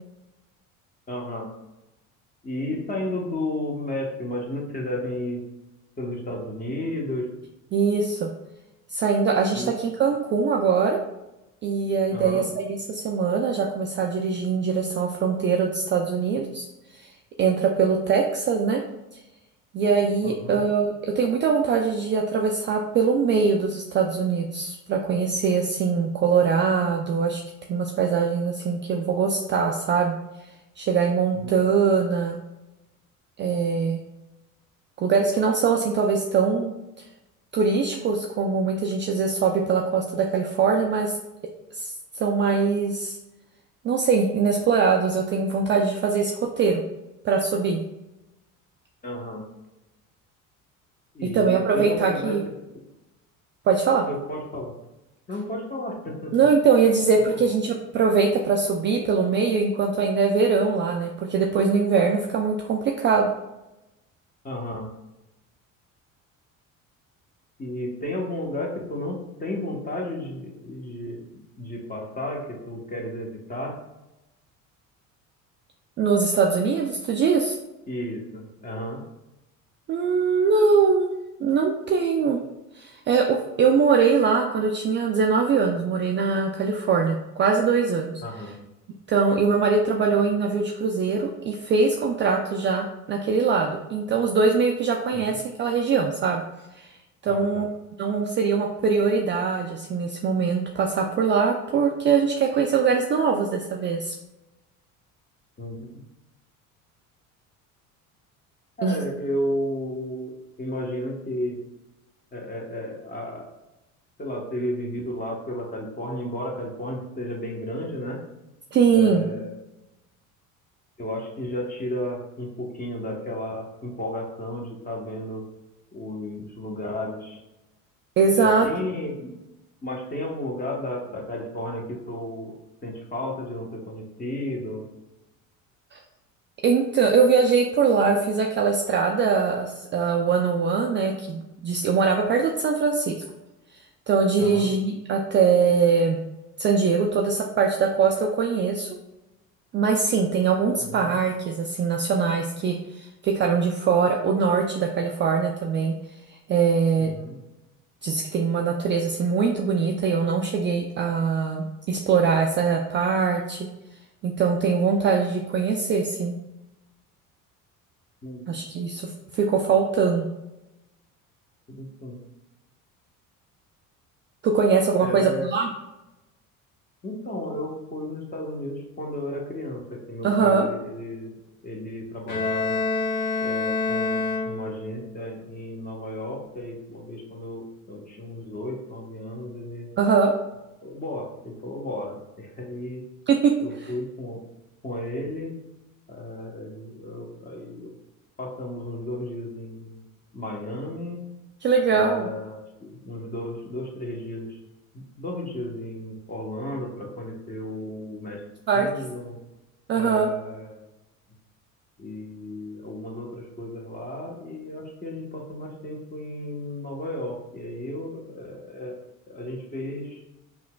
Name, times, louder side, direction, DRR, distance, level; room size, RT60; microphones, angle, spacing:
voice 1, 1.1-1.5 2.4-5.4 6.0-7.3 9.5-9.7 12.1-12.4 20.2-20.6 31.4-31.5 49.0-49.5 51.1-52.4 54.0-54.7 55.3-56.5 57.3-57.5 64.4-64.9 67.6-73.7 77.9-79.0 88.2-88.5 95.1-95.4 97.3-97.7 105.6-105.9 108.8-110.3 110.6-111.6 112.3-113.4 114.2-118.2 118.8-119.5 121.0-125.4 125.9-127.4 128.3-129.3 129.8-134.8 144.4-144.7 150.8-151.2 157.0-157.4 168.2-168.4 171.7-172.2 175.0-175.5 177.0-181.3 181.6-182.8 183.4-189.9 190.8-193.1 193.6-194.4 194.8-195.5 196.1-197.9 198.4-200.0 200.3-201.2 201.9-204.6 204.9-208.4 208.7-209.4 209.9-210.8 212.0-219.0 219.3-220.2, left 1 dB, 20° left, -1 dB, 1.0 m, -33 dB
voice 2, 7.7-8.3 8.9-11.0 11.6-16.7 16.9-17.1 17.4-18.8 19.7-27.4 27.7-30.2 30.8-32.4 33.4-34.0 35.0-36.7 37.5-41.2 41.7-43.2 43.8-46.8 47.2-47.8 51.3-52.4 53.7-54.1 56.3-63.3 76.0-77.6 79.9-81.1 81.4-82.4 82.7-88.1 89.1-96.4 96.8-96.9 97.2-97.7 98.0-104.1 108.8-109.0 118.7-119.2 128.2-128.7 135.9-136.0 136.6-143.2 144.1-146.2 146.6-148.9 149.7-155.9 156.5-157.1 158.0-163.7 164.2-166.3 168.5-170.2 174.4-175.7 180.2-180.7 190.0-190.3 193.3-193.5 201.6-202.3 208.7-208.9 209.9-210.3, right 5 dB, 30° right, 1 dB, 0.3 m, -22 dB
Bowed string instrument, 182.3-185.0, left 4 dB, 75° left, 1.1 m, -27 dB
5.5 x 2.4 x 2.2 m, 0.95 s
hypercardioid pair, 65°, 42 cm